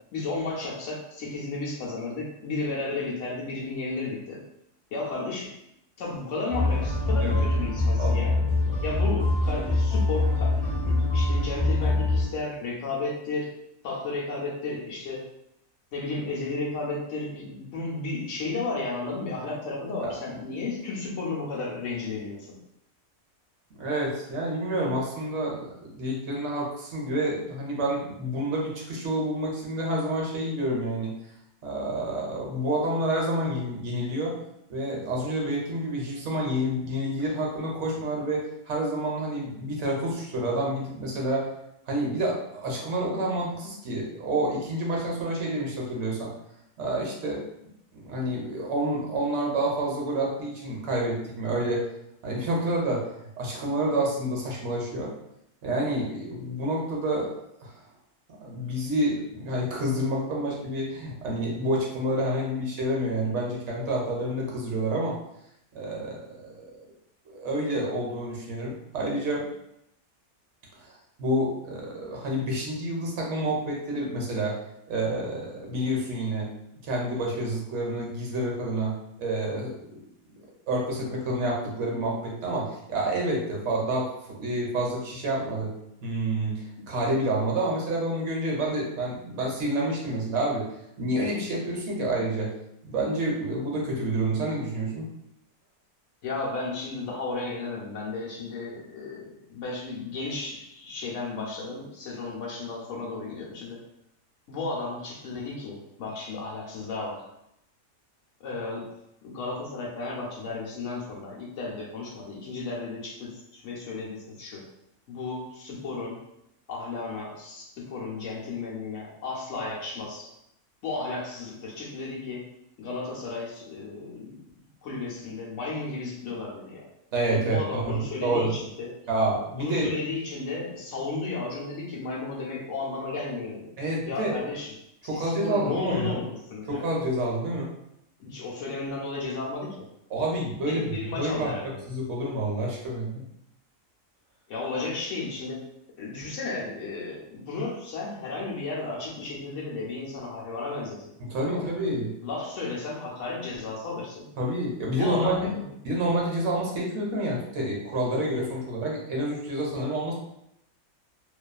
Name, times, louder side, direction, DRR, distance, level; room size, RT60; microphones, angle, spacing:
voice 1, 0.1-4.4 4.9-5.5 6.0-8.3 8.8-13.5 13.8-15.2 15.9-22.5 96.2-103.8 104.5-107.3 108.4-109.0 109.2-114.6 115.1-116.2 116.7-120.3 120.8-122.5 122.8-124.3 124.8-126.9 127.3-129.0 129.5-133.7 134.1-134.7 135.1-136.9 138.2-139.9 140.4-141.8 144.5-145.6 146.0-151.1 151.4-151.7 152.2-154.2 154.9-155.6, left 3 dB, 70° left, -3 dB, 0.9 m, -33 dB
sound 1, 6.5-12.2, left 2 dB, 25° left, 0.8 m, -24 dB
voice 2, 8.0-8.3 8.6-8.8 20.0-20.1 23.7-31.1 31.6-34.4 34.7-41.5 41.9-46.3 46.8-47.4 47.9-51.8 52.2-53.1 53.4-55.1 55.6-57.3 57.6-57.7 58.4-65.2 65.7-66.7 67.3-69.4 70.8-74.6 74.9-76.5 76.8-78.9 79.2-80.0 80.7-85.7 86.0-90.7 91.0-92.5 92.8-95.1 127.1-128.5 129.1-129.9 133.8-134.3 135.0-136.1 136.7-137.7 140.1-143.3 151.2-152.1 154.4-155.5 155.8-160.1, right 1 dB, 65° right, -2 dB, 0.8 m, -28 dB
2.5 x 2.3 x 2.2 m, 0.79 s
omnidirectional pair, 1.4 m